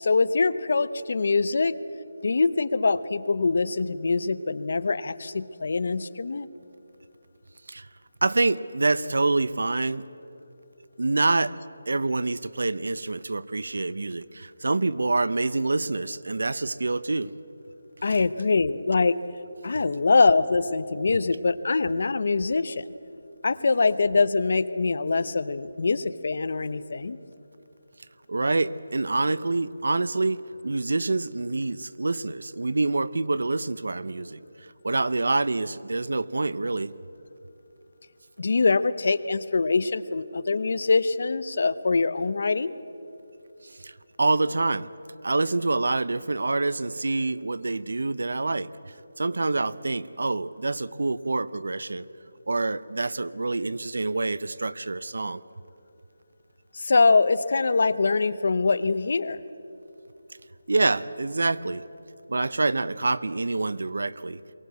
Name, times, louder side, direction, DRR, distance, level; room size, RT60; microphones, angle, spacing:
voice 1, 0.0-1.8 2.2-6.4 18.0-19.2 19.6-22.8 23.4-27.2 38.4-42.7 56.7-59.4, left 4 dB, 45° left, 15 dB, 0.7 m, -23 dB
voice 2, 8.2-10.0 11.0-11.6 11.9-17.3 18.0-18.2 28.3-34.4 34.8-36.9 43.8-44.9 45.2-48.7 49.2-52.0 52.5-55.4 60.7-61.8 62.3-64.4, right 3 dB, 70° right, 17 dB, 0.7 m, -26 dB
23.0 x 17.5 x 8.2 m, 2.9 s
figure-of-eight pair, 175°, 0 cm